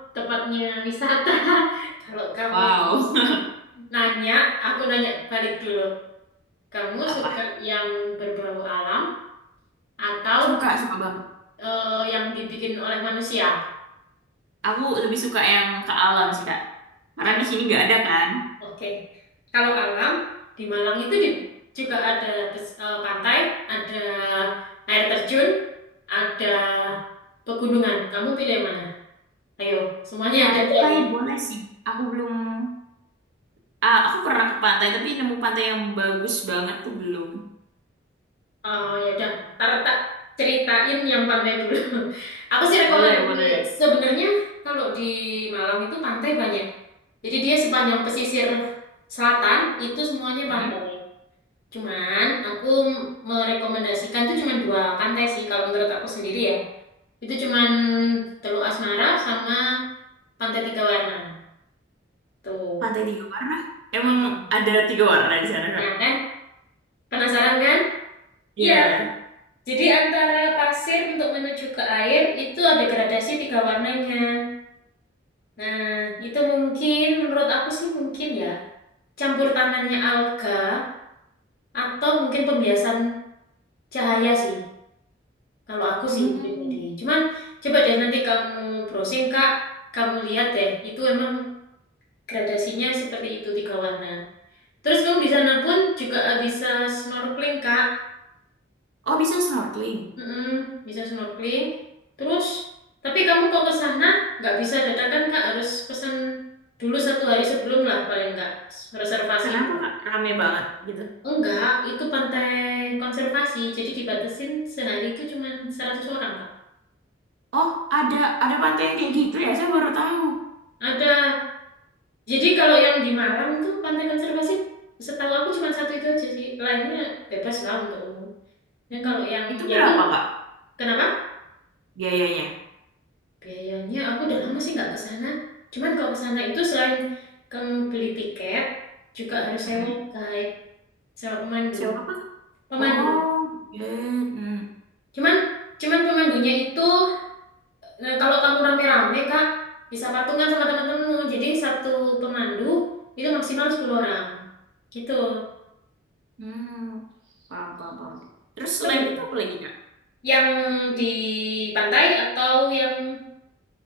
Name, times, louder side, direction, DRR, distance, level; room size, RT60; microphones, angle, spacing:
voice 1, 0.1-3.1 3.9-5.9 6.7-9.1 10.0-10.5 11.6-13.6 17.2-17.4 18.8-19.0 19.5-20.2 20.6-21.4 21.7-24.5 24.9-25.6 26.1-27.0 27.5-28.9 29.6-31.0 38.6-40.0 40.4-46.7 47.2-48.7 49.1-51.0 51.7-56.6 57.2-59.8 60.4-61.3 62.4-62.8 64.0-64.4 65.8-66.2 67.1-67.9 68.6-69.1 69.7-74.5 75.6-78.6 79.2-80.9 81.7-83.1 83.9-84.6 85.7-89.6 89.9-91.4 92.3-94.2 94.8-97.9 100.2-101.7 102.2-102.6 103.0-106.4 106.8-109.8 111.2-116.4 120.8-121.4 122.3-124.6 125.0-128.3 128.9-130.0 130.8-131.1 133.4-135.4 135.7-137.0 137.5-138.7 139.1-140.5 141.2-142.0 142.7-143.1 145.1-145.5 145.8-147.2 148.0-149.5 149.9-152.8 153.2-154.4 154.9-155.4 158.8-159.1 160.2-163.2, left 1 dB, 50° left, -5 dB, 0.8 m, -23 dB
voice 2, 2.5-3.4 7.1-7.4 10.5-11.3 14.6-16.6 17.2-18.5 30.4-32.7 33.8-37.4 42.9-43.6 50.5-50.7 62.8-63.7 63.9-65.9 68.6-69.0 86.1-86.8 99.1-100.1 109.4-111.1 117.5-120.4 128.9-129.3 129.6-130.2 132.0-132.6 139.6-140.0 141.7-142.3 142.8-144.7 156.4-157.0 157.5-158.2 158.6-159.7, right 2 dB, 75° right, 1 dB, 0.5 m, -23 dB
2.5 x 2.4 x 2.4 m, 0.82 s
head